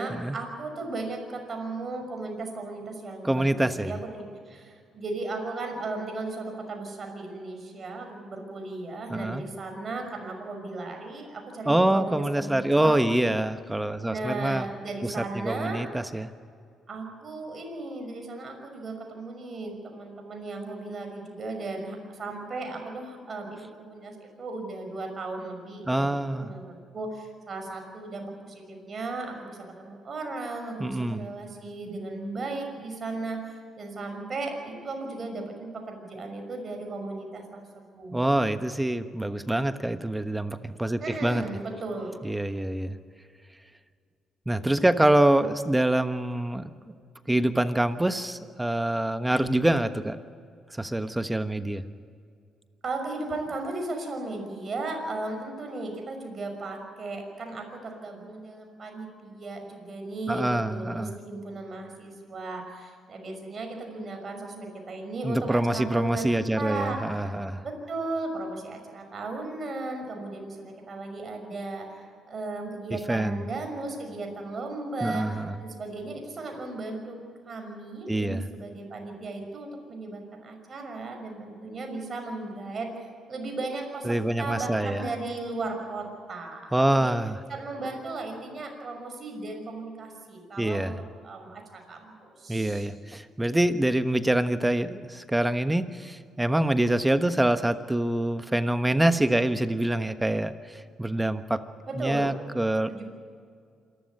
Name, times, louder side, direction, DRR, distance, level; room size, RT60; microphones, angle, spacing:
voice 1, 0.0-13.3 14.1-15.8 16.9-38.3 41.0-42.1 52.8-67.3 67.6-77.2 77.5-82.9 83.3-87.1 87.5-91.0 91.2-92.9 101.9-102.3 102.9-103.0, right 2 dB, 45° right, 3 dB, 6.1 m, -36 dB
voice 2, 3.2-3.9 9.1-9.4 11.6-14.7 15.0-16.3 25.8-26.5 30.8-31.3 38.1-41.4 42.2-43.0 44.5-46.7 47.3-50.2 50.8-51.8 60.3-61.2 65.2-67.6 72.9-73.4 75.0-75.5 78.1-78.5 84.0-85.1 86.7-87.4 90.6-90.9 92.5-101.6 102.0-103.0, right 1 dB, 10° right, 11 dB, 1.3 m, -25 dB
26.5 x 13.0 x 9.5 m, 2.2 s
hypercardioid pair, 50°, 0 cm